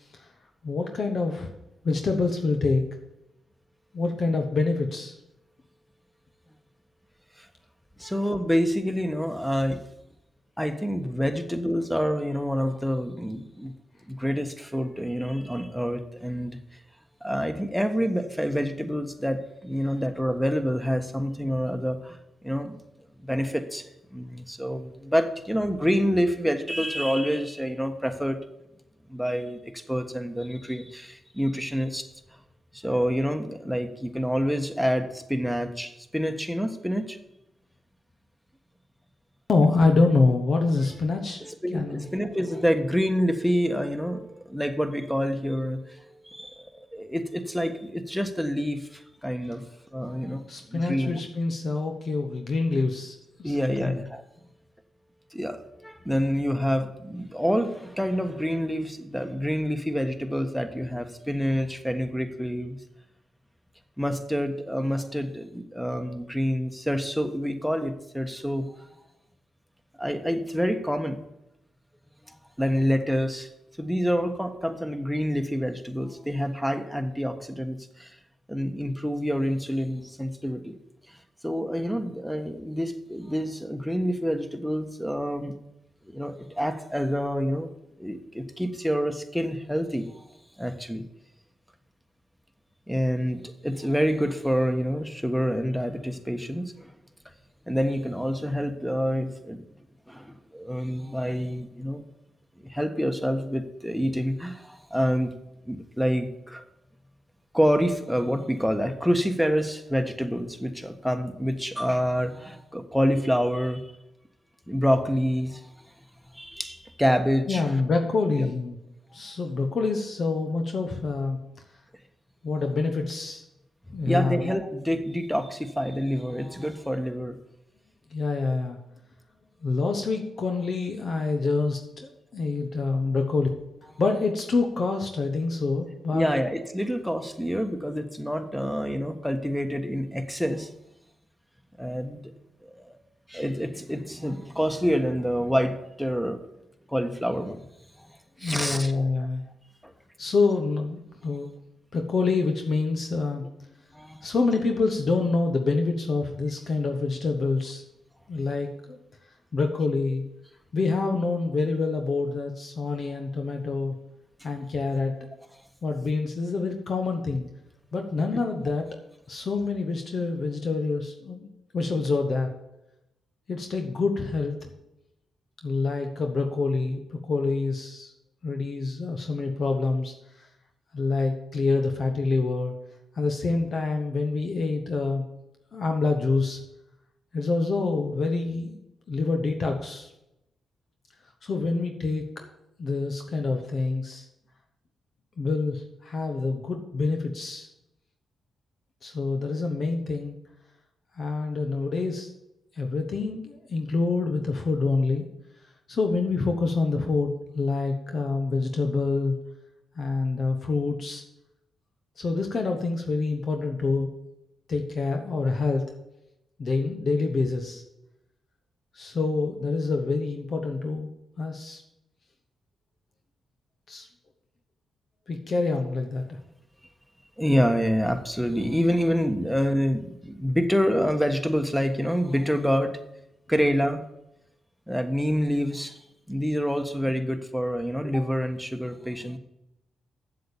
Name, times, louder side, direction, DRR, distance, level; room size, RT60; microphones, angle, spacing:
voice 1, 0.6-1.5 1.8-2.9 3.9-5.1 39.5-41.4 41.7-42.0 50.5-54.0 117.5-118.8 119.1-121.4 122.4-123.4 123.9-124.5 128.1-128.8 129.6-133.5 134.0-136.3 148.4-149.4 150.2-151.5 151.9-153.4 154.2-157.8 158.3-159.0 159.5-160.2 160.7-163.9 164.4-165.1 165.8-167.5 167.9-168.9 169.3-172.5 173.5-174.7 175.6-178.1 178.4-180.1 180.9-182.7 183.2-185.2 185.7-186.6 187.3-188.8 189.1-190.1 191.4-192.5 192.8-194.2 195.4-197.7 199.0-200.4 201.2-202.3 202.8-205.3 205.9-209.4 210.0-211.2 212.2-214.1 214.7-215.8 216.6-217.8 218.9-221.1 221.4-221.8 223.9-224.1 225.3-226.4, left 3 dB, 60° left, 4 dB, 1.1 m, -26 dB
voice 2, 8.0-9.8 10.6-13.7 14.1-16.6 17.2-22.8 23.2-23.8 24.1-28.4 29.1-32.1 32.7-37.2 41.4-49.6 49.9-51.2 53.4-54.2 55.3-62.8 64.0-68.8 70.0-71.2 72.3-73.5 73.8-78.1 78.5-80.8 81.4-85.6 86.1-87.7 88.0-90.2 90.6-91.0 92.9-96.9 97.7-99.6 100.1-102.0 102.6-105.3 105.7-106.6 107.5-113.8 114.7-115.7 116.3-117.6 118.4-118.5 123.9-127.4 136.1-140.7 141.8-142.2 142.7-143.0 143.3-146.4 146.9-147.7 148.0-148.1 148.4-148.9 149.8-149.9 153.9-154.3 227.4-233.0 233.5-234.0 234.9-236.0 236.3-239.4, equal, ahead, 7 dB, 1.3 m, -27 dB
7.7 x 7.0 x 7.0 m, 0.87 s
supercardioid pair, 45°, 0 cm